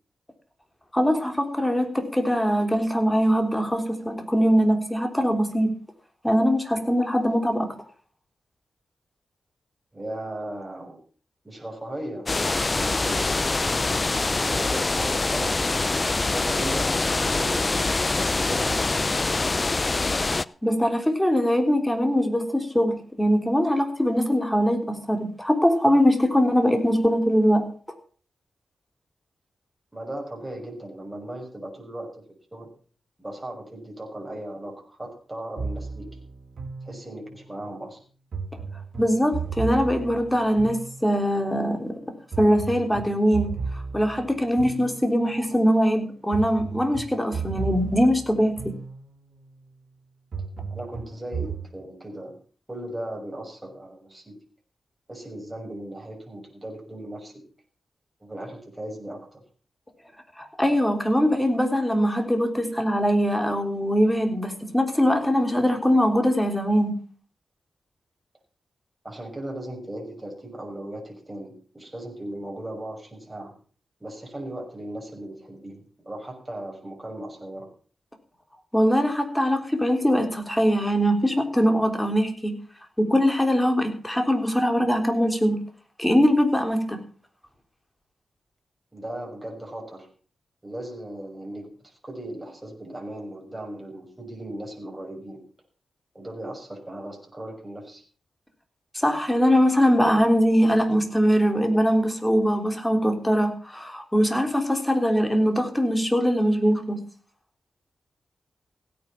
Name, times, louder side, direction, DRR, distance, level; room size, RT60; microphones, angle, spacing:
voice 1, 0.9-5.7 6.2-7.7 20.6-27.6 39.0-43.5 43.9-48.6 60.4-67.0 78.7-82.5 83.0-85.6 86.0-87.0 98.9-107.0, equal, 10° left, 6 dB, 3.5 m, -22 dB
voice 2, 9.9-11.0 11.4-12.3 12.8-13.7 14.4-17.6 18.2-19.5 29.9-32.2 32.5-32.7 33.2-36.1 36.8-38.0 50.7-52.4 52.7-54.4 55.1-57.3 58.2-59.4 69.0-73.5 74.0-77.7 88.9-90.1 90.6-95.4 96.1-98.0, right 1 dB, 15° right, 1 dB, 6.1 m, -37 dB
sound 1, 12.3-20.4, left 3 dB, 35° left, 0.5 m, -24 dB
sound 2, 35.6-37.4 38.3-41.4 42.3-45.4 46.3-49.4 50.3-51.7, right 5 dB, 65° right, 3.8 m, -34 dB
16.5 x 9.4 x 5.8 m, 0.42 s
cardioid pair, 60°, 0 cm